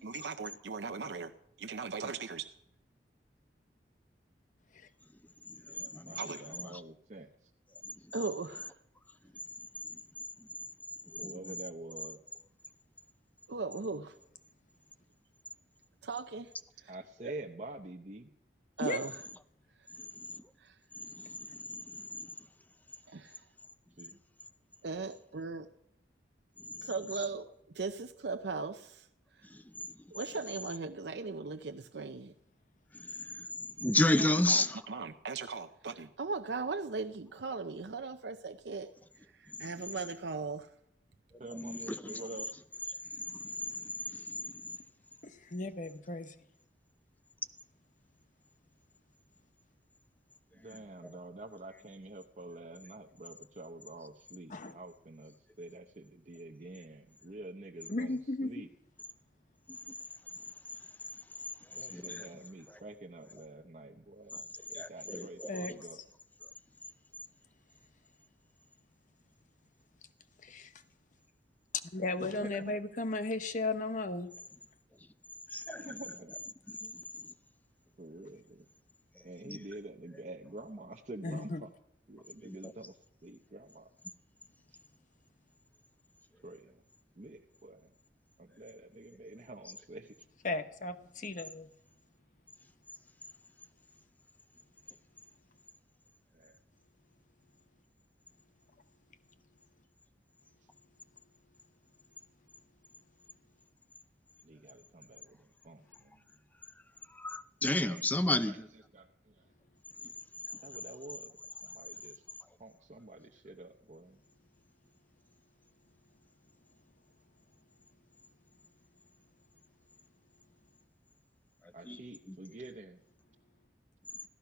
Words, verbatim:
Movie Blackboard, you are now a moderator. You can now invite other speakers. Public. Oh. Whoever that was. Whoever who? Talking? I said Bobby D. Oh. Yeah. Uh, mm. So, Glow, this is Clubhouse. What's your name on here? Because I ain't even look at the screen. Dracos. Mom, answer call button. Oh my God, why does this lady keep calling me? Hold on for a second. I have a mother call. Yeah, baby, crazy. Damn, dog, that's what I came here for last night, bro, but y'all was all asleep. I was finna say that shit to D again. Real niggas don't sleep. That shit had me cracking up last night, boy. Got the right up. Yeah, we don't let baby come out his shell no more. And he did it to get grandma to grandma. The niggas don't sleep, grandma. Straight lit, boy. I'm glad that nigga made that on stage. Facts, I'll see those. He gotta come back with his phone. Damn, somebody. That's what that was. Somebody just punked somebody's shit up, boy. I keep forgetting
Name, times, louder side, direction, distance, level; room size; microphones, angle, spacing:
voice 1, 0.0-1.3 1.6-2.5 6.2-6.4 8.1-8.8 13.5-14.2 16.0-16.5 16.8-16.9 17.2-17.3 18.8-19.3 20.6-20.8 23.1-23.4 24.8-25.7 26.8-27.5 27.7-29.1 29.3-29.5 30.1-32.3 34.2-38.9 39.4-40.7, right 4 dB, 80° right, 0.7 m, -38 dB
voice 2, 5.7-7.5 11.2-12.2 16.9-18.3 24.0-24.2 34.2-34.5 41.4-42.5 50.5-58.7 61.7-66.0 72.2-72.8 75.8-76.3 76.8-76.9 78.0-78.7 79.2-81.7 82.1-83.0 83.2-83.9 86.4-86.8 87.2-87.9 88.4-90.1 96.3-96.5 104.4-106.2 107.8-109.5 110.6-111.3 111.6-112.2 112.6-114.2 121.7-123.0, right 2 dB, 40° right, 0.8 m, -48 dB
voice 3, 21.7-22.3 29.5-29.6 33.8-34.8 41.5-42.2 44.1-44.4 61.9-62.2 64.7-65.3 75.5-75.9 79.5-79.6 82.4-82.7 107.1-108.7 121.9-122.0 122.3-122.4, left 2 dB, 10° left, 0.5 m, -31 dB
voice 4, 45.5-46.3 54.5-54.7 57.9-58.6 65.5-65.7 70.5-70.7 71.9-74.3 81.2-81.6 90.4-91.7, left 2 dB, 45° left, 1.1 m, -35 dB
15.5 x 13.0 x 5.8 m
head